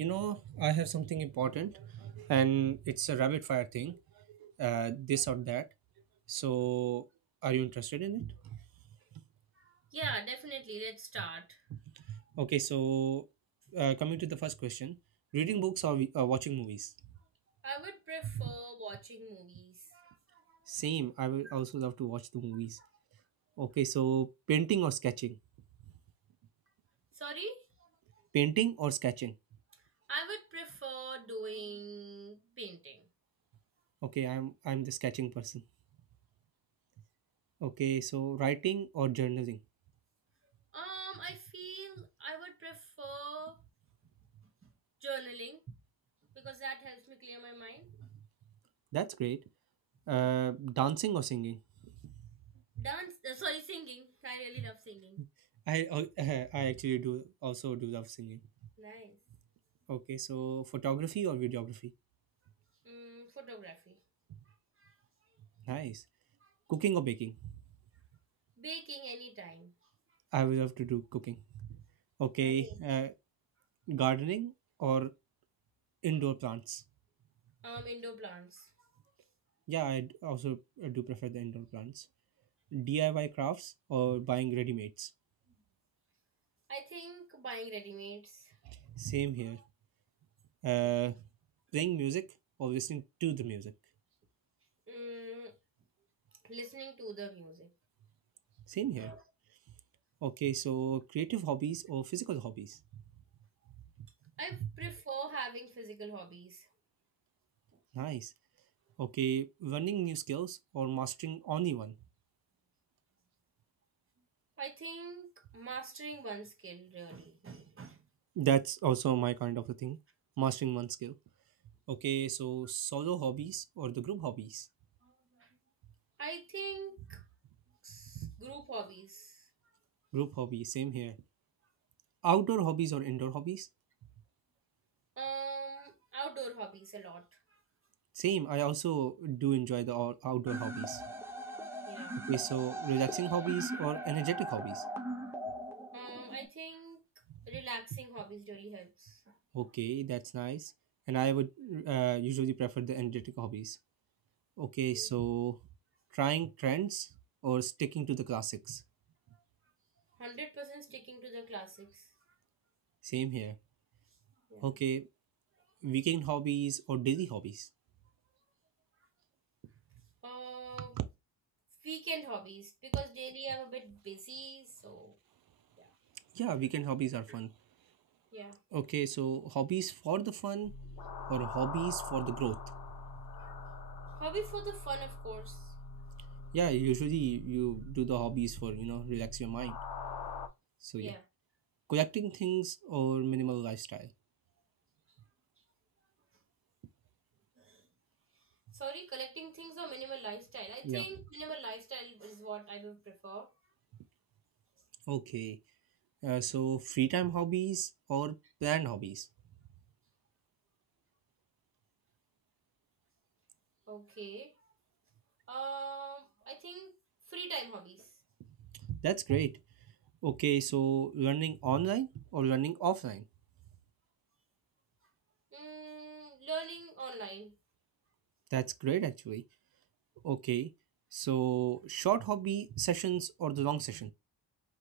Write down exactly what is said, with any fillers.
You know, I have something important, and it's a rapid fire thing, uh, this or that. So, are you interested in it? Yeah, definitely. Let's start. Okay, so uh, coming to the first question, reading books or uh, watching movies? I would prefer watching movies. Same, I will also love to watch the movies. Okay, so painting or sketching? Sorry? Painting or sketching? I would prefer doing painting. Okay, I'm I'm the sketching person. Okay, so writing or journaling? Um, I feel I would prefer journaling because that helps me clear my mind. That's great. Uh, dancing or singing? Dance, uh, sorry, singing. I really love singing. I uh, I actually do also do love singing. Nice. Okay, so photography or videography? Mm, photography. Nice. Cooking or baking? Baking anytime. I would love to do cooking. Okay, Nice. uh, gardening or indoor plants? Um, indoor plants. Yeah, I also uh, do prefer the indoor plants. D I Y crafts or buying ready-mades? I think buying ready-mades. Same here. Uh, playing music or listening to the music? Mm, listening to the music. Same here. Okay, so creative hobbies or physical hobbies? I prefer having physical hobbies. Nice. Okay, learning new skills or mastering only one? I think mastering one skill really. That's also my kind of a thing, mastering one skill. Okay, so solo hobbies or the group hobbies? I think s- group hobbies. Group hobbies, same here. Outdoor hobbies or indoor hobbies? Um, outdoor hobbies a lot. Same, I also do enjoy the out- outdoor hobbies. Okay, Yeah. so relaxing hobbies or energetic hobbies? Um, I think relaxing hobbies really helps. Okay, that's nice. And I would uh, usually prefer the energetic hobbies. Okay, so trying trends or sticking to the classics? one hundred percent sticking to the classics. Same here. Yeah. Okay, weekend hobbies or daily hobbies? Uh, weekend hobbies because daily I'm a bit busy, so yeah. Yeah, weekend hobbies are fun. Yeah. Okay, so hobbies for the fun or hobbies for the growth? Hobby for the fun, of course. Yeah, usually you do the hobbies for, you know, relax your mind. So yeah. Yeah. Collecting things or minimal lifestyle? Sorry, collecting things or minimal lifestyle? I Yeah. think minimal lifestyle is what I would prefer. Okay. Uh, so free time hobbies or planned hobbies? Okay. Um, I think free time hobbies. That's great. Okay, so learning online or learning offline? Mm, learning online. That's great actually. Okay, so short hobby sessions or the long session?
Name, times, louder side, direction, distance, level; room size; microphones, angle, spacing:
voice 1, 0.0-4.0 4.4-5.7 6.3-7.1 7.4-8.3 12.3-13.2 13.7-15.0 15.3-16.9 18.4-18.5 20.7-22.8 23.6-25.4 28.3-29.3 34.1-35.6 37.6-39.6 48.9-49.4 50.1-51.6 52.0-52.1 55.2-55.3 55.7-58.4 59.9-61.9 65.7-66.0 66.7-67.3 70.3-71.4 72.2-73.1 73.9-74.5 74.8-75.1 76.0-76.8 79.7-82.0 82.7-85.1 88.7-89.6 90.6-91.2 91.7-92.3 92.6-93.7 98.7-99.1 100.2-102.8 107.9-108.3 109.0-111.9 118.4-120.0 120.4-121.1 121.9-124.7 128.2-128.3 130.1-131.1 132.2-133.7 138.2-141.0 142.3-144.8 149.5-150.7 151.1-153.8 154.6-155.6 156.1-157.1 157.4-158.8 163.0-163.5 164.6-165.1 165.8-167.7 176.3-177.5 178.7-180.7 181.3-182.6 186.5-189.8 190.8-191.1 191.9-194.1 200.8-201.0 205.1-205.6 206.2-208.4 208.6-209.3 218.9-219.5 220.2-223.2 228.5-229.4 230.2-230.7 231.1-234.1, right 10 dB, 55° right, 0.5 m, -33 dB
voice 2, 9.6-11.6 12.0-12.2 17.6-20.7 21.4-21.6 22.8-22.9 27.1-27.9 28.1-28.2 30.1-33.0 40.7-43.6 44.6-44.7 45.0-45.8 46.4-47.9 52.8-55.2 58.8-59.2 62.8-64.0 64.8-64.9 66.4-66.5 68.6-69.7 72.4-72.8 77.6-78.7 86.7-88.5 89.4-89.6 90.8-90.9 94.9-95.5 96.4-97.7 98.9-99.2 104.4-106.7 114.6-115.3 115.5-118.1 125.4-125.5 126.2-127.2 127.8-129.5 135.2-137.3 141.9-142.2 145.9-147.0 147.5-149.2 149.6-149.7 154.9-155.1 160.2-162.1 164.5-164.8 170.2-171.0 171.8-175.1 175.8-175.9 178.3-178.6 183.4-183.5 184.2-185.7 191.0-191.3 197.6-197.8 198.7-203.5 213.9-214.5 215.5-216.9 217.3-218.1 225.5-227.5, right 4 dB, 30° right, 0.9 m, -43 dB
sound 1, 140.5-146.5, right 1 dB, 5° right, 0.6 m, -40 dB
sound 2, 180.6-190.5, left 4 dB, 60° left, 0.7 m, -44 dB
4.9 x 3.0 x 2.5 m
cardioid pair, 130°, 44 cm